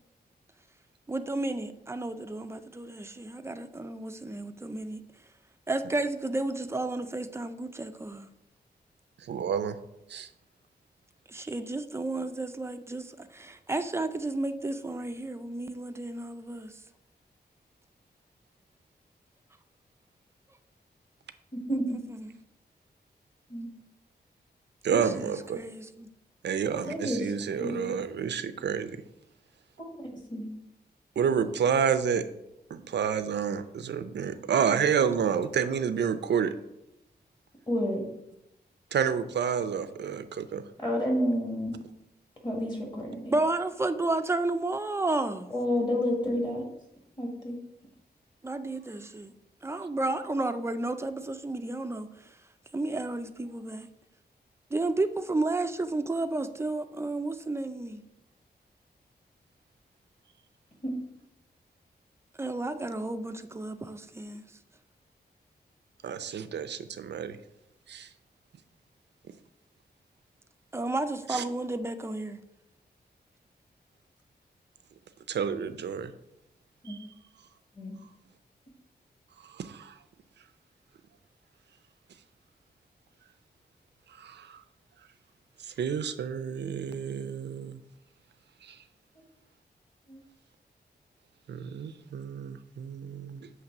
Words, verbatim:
With them in it. I know what to do. I'm about to do that shit. I got a, uh, what's the name with them in it. That's crazy because they were just all on the FaceTime group chat call. Who all on? Shit, just the ones that's like, just... Actually, I could just make this one right here with me, London, and all of us. Y'all motherfucker. Crazy. Hey, y'all messy as hell, dog. This shit crazy. What are replies at? Replies on? Is there been, oh, hell no. What that mean is being recorded. What? Turn the replies off, uh, Coco. Oh, then at least recording. Bro, how the fuck do I turn them off? Oh, uh, the little three dots. I think. I did that shit. I don't, bro, I don't know how to work no type of social media. I don't know. Can we add all these people back? Damn, people from last year from Clubhouse still, um, what's the name of me? Oh, well, I got a whole bunch of Clubhouse scans. I sent that shit to Maddie. Um, I just follow one day back on here. Tell her to join. Mm-hmm. Feel surreal. Mm-hmm.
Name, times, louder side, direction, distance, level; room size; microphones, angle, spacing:
voice 1, 1.1-5.0 5.7-8.3 11.3-16.7 21.7-22.4 24.9-26.1 43.3-45.5 48.4-49.3 49.6-52.1 52.7-53.9 54.7-58.0 62.4-64.4 70.7-72.4, right 2 dB, 15° right, 0.4 m, -32 dB
voice 2, 9.2-9.8 10.1-10.3 11.4-11.5 24.8-25.6 26.4-29.0 31.2-32.2 32.7-36.5 38.9-40.6 66.0-67.4 67.9-68.1 71.3-71.4 75.3-76.1 76.9-77.1 79.4-80.0 84.1-84.6 85.6-87.8 88.6-88.8 91.5-93.5, right 7 dB, 85° right, 0.5 m, -29 dB
voice 3, 21.5-22.0 23.5-23.7 26.9-27.9 29.8-30.4 37.7-38.1 40.8-41.8 42.4-43.3 45.5-46.6 47.2-47.6 60.8-60.9 76.8-76.9 77.8-77.9 90.1-90.2, equal, 25° left, 1.6 m, -30 dB
6.6 x 3.2 x 5.9 m
wide cardioid pair, 160°, 17 cm